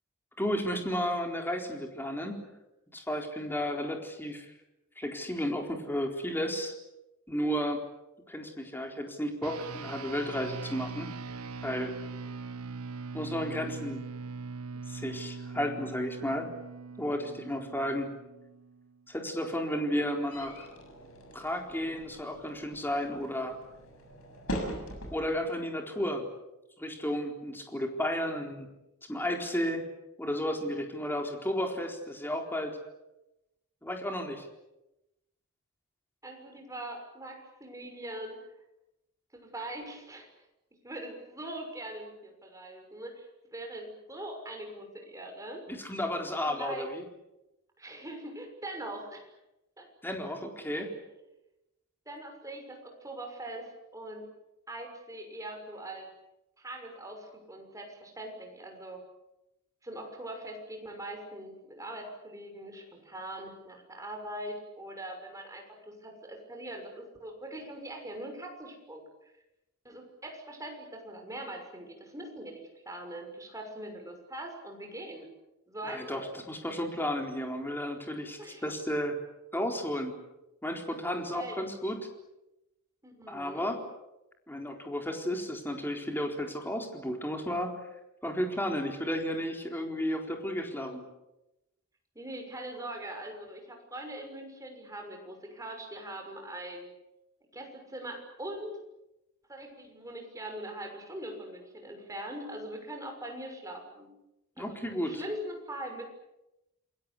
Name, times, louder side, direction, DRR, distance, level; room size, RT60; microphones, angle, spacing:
voice 1, 0.4-2.4 2.9-4.5 5.0-6.7 7.3-7.8 8.3-11.1 11.6-12.0 13.1-14.0 14.9-16.5 17.0-18.1 19.1-20.6 21.3-23.6 25.1-26.3 26.8-28.7 29.1-29.8 30.2-32.8 33.8-34.5 45.7-47.0 50.0-50.9 75.9-79.2 79.5-80.1 80.6-82.0 83.3-83.8 84.5-87.8 88.2-91.0 104.6-105.2, equal, 10° left, 3 dB, 4.2 m, -33 dB
sound 1, 9.4-19.1, right 4 dB, 90° right, 1.3 m, -41 dB
sound 2, 20.3-25.4, equal, 75° left, 6.6 m, -41 dB
voice 2, 36.2-38.5 39.4-40.3 40.8-45.6 46.4-46.9 47.8-49.3 49.8-49.9 50.7-50.9 52.1-54.3 54.7-56.1 56.6-59.0 59.8-69.3 69.8-75.3 75.7-76.3 78.4-78.6 81.3-81.6 83.0-83.7 92.1-96.9 97.5-98.8 99.5-104.1 104.6-106.0, right 1 dB, 15° right, 3 dB, 6.3 m, -42 dB
28.5 x 21.5 x 8.4 m, 0.94 s
head